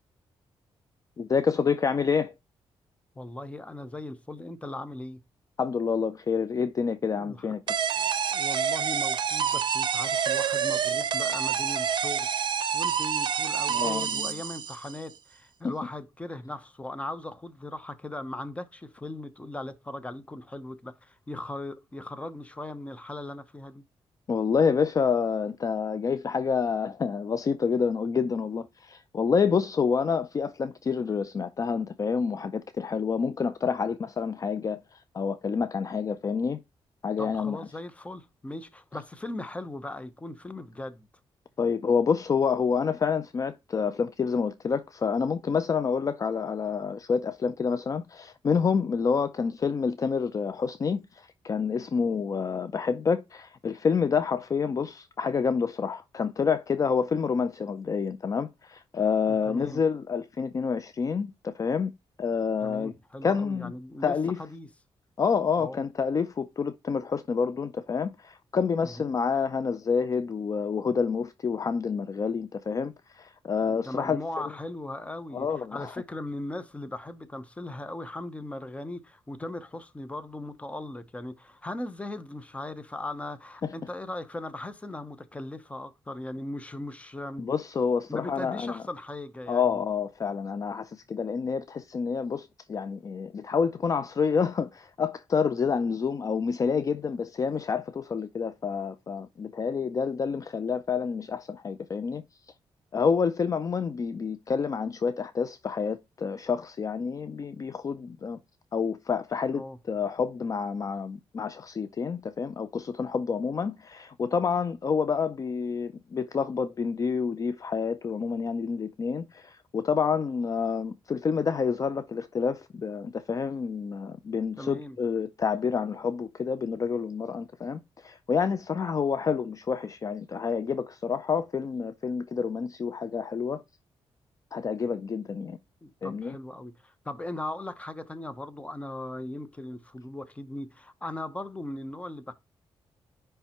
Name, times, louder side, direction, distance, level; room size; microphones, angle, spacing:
voice 1, 1.2-2.3 5.6-7.6 13.7-14.3 15.6-15.7 24.3-36.6 37.0-37.6 41.6-61.9 62.2-62.9 63.2-63.7 64.0-64.4 65.2-74.2 75.3-75.9 83.6-83.7 87.4-88.8 89.5-102.2 102.9-108.4 108.7-133.6 134.5-135.6 136.0-136.4, left 6 dB, 35° left, 0.4 m, -28 dB
voice 2, 3.2-5.2 7.2-7.6 8.0-12.3 12.7-23.8 37.2-41.1 59.3-59.8 62.6-64.7 65.6-65.8 68.8-69.1 73.6-87.5 88.1-89.8 109.5-109.8 124.6-125.0 135.8-142.3, left 2 dB, 15° left, 0.8 m, -38 dB
sound 1, 7.7-15.0, right 7 dB, 55° right, 0.7 m, -28 dB
10.0 x 3.4 x 2.9 m
cardioid pair, 120°, 10 cm